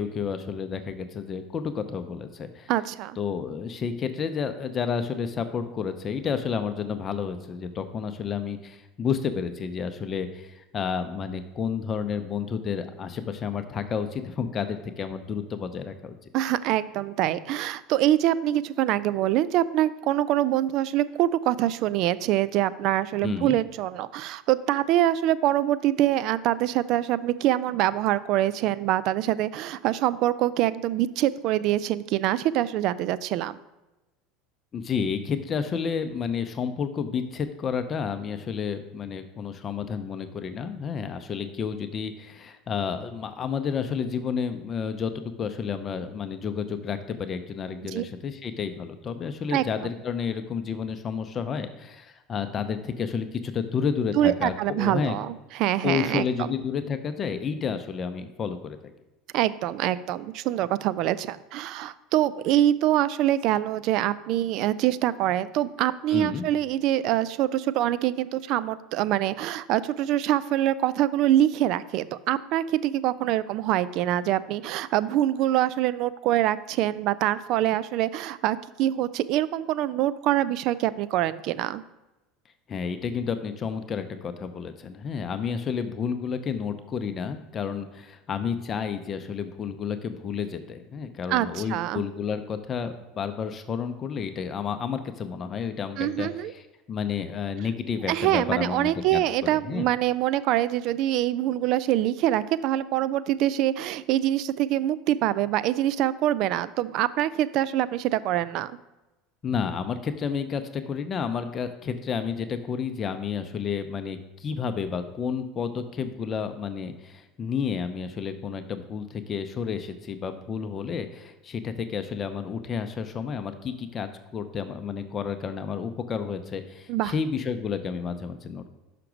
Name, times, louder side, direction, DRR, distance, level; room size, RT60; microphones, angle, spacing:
voice 1, 0.0-2.7 3.2-16.1 23.2-23.6 34.7-45.1 45.4-55.2 55.8-58.8 66.1-66.5 82.7-99.9 109.4-128.7, left 6 dB, 35° left, 9 dB, 0.6 m, -31 dB
voice 2, 2.7-3.2 16.3-33.6 47.9-48.0 49.5-49.7 54.1-56.5 59.3-81.8 91.3-92.0 96.0-96.5 98.1-108.7 126.9-127.1, right 13 dB, 60° right, 17 dB, 0.3 m, -25 dB
5.9 x 5.9 x 5.1 m, 1.0 s
supercardioid pair, 95°, 0 cm